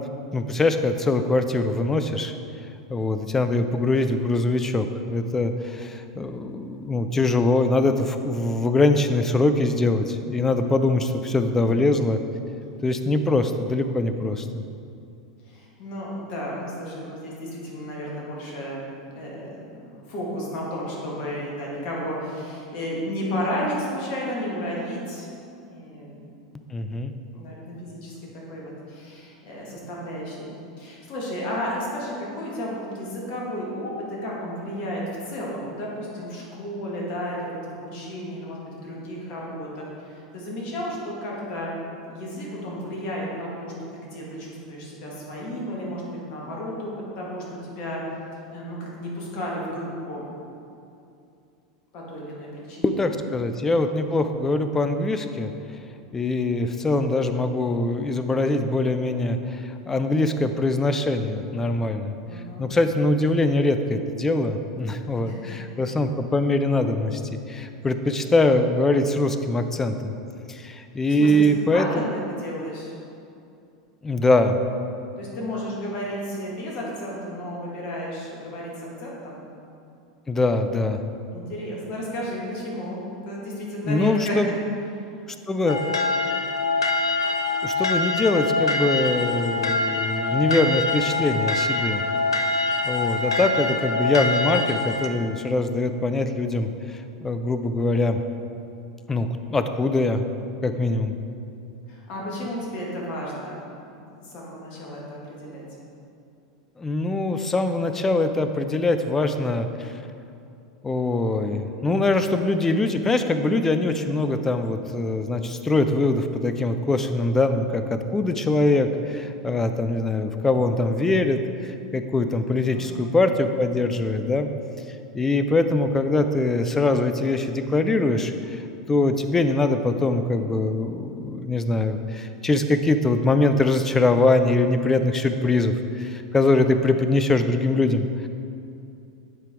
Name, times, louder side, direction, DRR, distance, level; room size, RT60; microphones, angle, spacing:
voice 1, 0.3-2.3 2.9-12.2 12.8-14.6 26.7-27.1 52.8-55.5 56.1-62.2 62.6-70.1 70.5-72.0 74.0-74.6 80.3-81.0 83.8-84.5 85.5-85.8 87.6-92.0 92.9-98.2 99.1-100.2 100.6-101.2 106.8-109.9 110.8-124.5 125.1-128.6 128.9-138.3, left 2 dB, 15° left, 8 dB, 0.5 m, -23 dB
voice 2, 15.4-18.8 19.1-25.3 25.6-26.3 27.3-41.7 42.1-43.7 44.0-46.0 46.3-48.0 48.5-50.3 51.9-52.8 62.3-62.7 65.2-65.8 71.1-71.4 71.7-72.9 75.2-79.4 81.3-84.6 101.9-103.9 104.2-105.6 122.7-123.1, equal, 45° left, -4 dB, 1.7 m, -33 dB
sound 1, 85.7-95.1, left 3 dB, 75° left, 0.5 m, -24 dB
11.0 x 4.6 x 3.6 m, 2.6 s
figure-of-eight pair, 85°, 3 cm